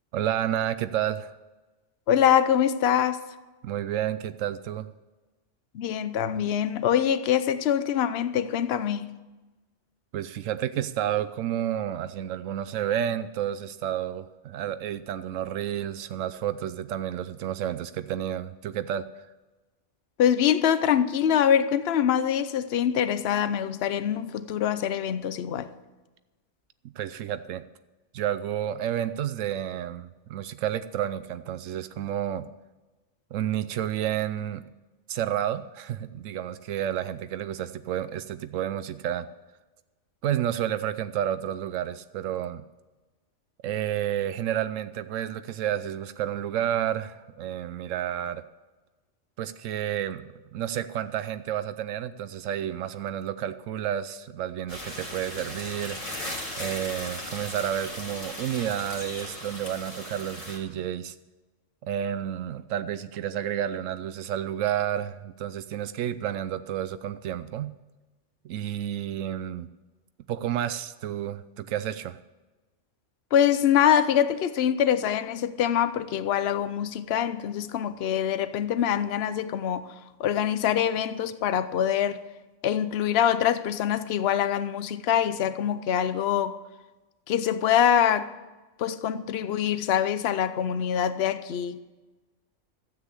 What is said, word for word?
Hola Ana, ¿qué tal? Hola, ¿cómo estás? Muy bien, ¿qué tal tú? Bien, también. Oye, ¿qué has hecho últimamente? Cuéntame. Pues fíjate que he estado como haciendo algunos eventos, he estado ah, editando unos reels, unas fotos de también los últimos eventos que he tenido. ¿Tú qué tal? Pues bien, todo tranquilo. A ver, cuéntame más de eso. Estoy interesada. Me gustaría en un futuro hacer eventos igual. Pues fíjate, yo hago eventos de música electrónica, entonces es como un nicho bien cerrado. Digamos que a la gente que le gusta este tipo de, este tipo de música, pues no suele frecuentar a otros lugares, pero Eh, generalmente, pues lo que se hace es buscar un lugar, eh, mirar, pues que no sé cuánta gente vas a tener, entonces ahí más o menos lo calculas, vas viendo qué te puede servir, eh, comenzar a ver como unidades donde van a tocar los D Js, em, tal vez si quieres agregarle unas luces al lugar, entonces tienes que ir planeando todo eso con tiempo y em, poco más, ¿tú, tú qué has hecho? Pues nada, fíjate que estoy interesada en ese tema porque igual hago música, entonces como que de repente me dan ganas de como organizar eventos para poder e incluir a otras personas que igual hagan música y sea como que algo que se pueda pues contribuir, ¿sabes? A la comunidad de aquí.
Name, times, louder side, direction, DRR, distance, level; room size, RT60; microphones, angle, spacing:
voice 1, 0.1-1.4 3.6-4.9 10.1-19.2 27.0-27.6 28.1-32.5 33.3-34.6 35.1-39.3 40.2-42.6 43.6-48.4 49.4-56.0 56.6-61.1 61.8-67.7 68.4-69.7 70.3-72.2 89.2-89.3, right 10 dB, 85° right, 12 dB, 1.0 m, -30 dB
voice 2, 2.1-3.2 5.7-9.2 20.2-25.7 73.3-79.9 80.2-82.2 82.6-86.5 87.3-88.3 88.8-91.8, left 9 dB, 60° left, 13 dB, 0.9 m, -24 dB
Frying Sausage, 54.7-60.6, left 1 dB, 30° left, 2.5 m, -37 dB
13.0 x 8.3 x 8.1 m, 1.2 s
omnidirectional pair, 1.3 m